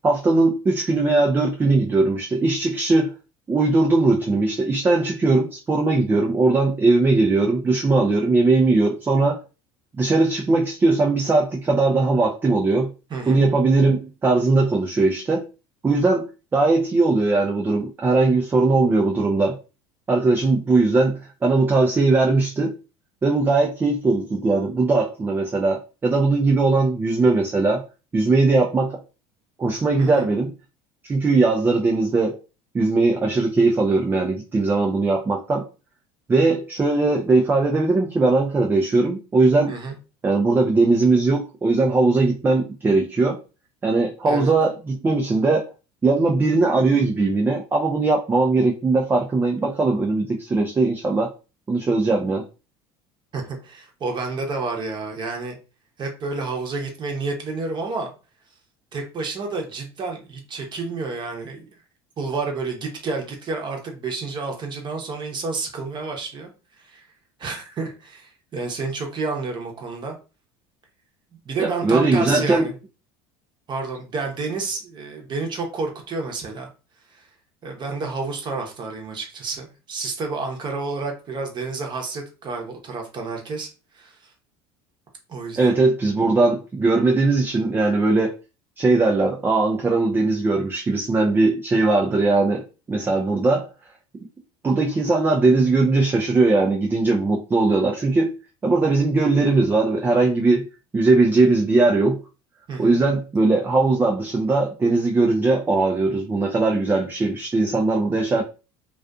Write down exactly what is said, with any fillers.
Haftanın üç günü veya dört günü gidiyorum işte. İş çıkışı uydurdum rutinimi işte. İşten çıkıyorum, sporuma gidiyorum. Oradan evime geliyorum, duşumu alıyorum, yemeğimi yiyorum. Sonra dışarı çıkmak istiyorsam bir saatlik kadar daha vaktim oluyor. Hı Bunu hı. yapabilirim tarzında konuşuyor işte. Bu yüzden gayet iyi oluyor yani bu durum. Herhangi bir sorun olmuyor bu durumda. Arkadaşım bu yüzden bana bu tavsiyeyi vermişti. Ve bu gayet keyif vericiydi yani. Bu da aklımda mesela. Ya da bunun gibi olan yüzme mesela. Yüzmeyi de yapmak hoşuma Hı gider hı. benim. Çünkü yazları denizde yüzmeyi aşırı keyif alıyorum yani gittiğim zaman bunu yapmaktan. Ve şöyle de ifade edebilirim ki ben Ankara'da yaşıyorum. O Hı yüzden hı. yani burada bir denizimiz yok. O yüzden havuza gitmem gerekiyor. Yani Evet. havuza gitmem için de yanıma birini arıyor gibiyim yine. Ama bunu yapmamam gerektiğinde farkındayım. Bakalım önümüzdeki süreçte inşallah bunu çözeceğim ya. O bende de var ya. Yani hep böyle havuza gitmeye niyetleniyorum ama tek başına da cidden hiç çekilmiyor yani. Pul var böyle git gel git gel artık beşinci altıncıdan sonra insan sıkılmaya başlıyor. Yani seni çok iyi anlıyorum o konuda. Bir de Ya ben tam böyle tersi yani. yüzerken Pardon. Yani deniz e, beni çok korkutuyor mesela. E, Ben de havuz taraftarıyım açıkçası. Siz tabii Ankara olarak biraz denize hasret galiba o taraftan herkes. O yüzden. evet evet biz buradan görmediğimiz için yani böyle şey derler. Aa Ankara'nın deniz görmüş gibisinden bir şey vardır yani. Mesela burada. Buradaki insanlar deniz görünce şaşırıyor yani. Gidince mutlu oluyorlar. Çünkü ya burada bizim göllerimiz var. Ve herhangi bir yüzebileceğimiz bir yer yok. Hı O hı. yüzden böyle havuzlar dışında denizi görünce aa diyoruz bu ne kadar güzel bir şeymiş. İşte insanlar burada yaşar.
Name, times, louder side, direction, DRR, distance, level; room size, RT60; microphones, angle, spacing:
voice 1, 0.0-3.1 3.5-9.4 10.0-12.9 13.3-15.5 15.8-19.6 20.1-22.8 23.2-27.8 28.1-29.0 29.6-30.5 31.0-32.4 32.7-35.6 36.3-39.7 40.2-43.4 43.8-45.7 46.0-51.3 51.7-52.4 71.6-72.7 85.6-88.3 88.8-93.7 94.6-98.4 98.6-100.6 100.9-102.2 102.8-108.4, right 3 dB, 15° right, 0 dB, 0.3 m, -19 dB
voice 2, 13.1-13.4 29.9-30.3 39.7-40.0 44.3-44.5 53.3-55.6 56.0-58.1 58.9-61.7 62.2-66.5 66.8-67.0 67.4-70.2 71.4-72.7 73.7-76.7 77.1-77.3 77.6-83.7 83.9-84.3 85.3-85.7 102.7-103.0, right 3 dB, 35° right, 2 dB, 0.8 m, -30 dB
2.5 x 2.4 x 2.3 m, 0.32 s
supercardioid pair, 105°, 13 cm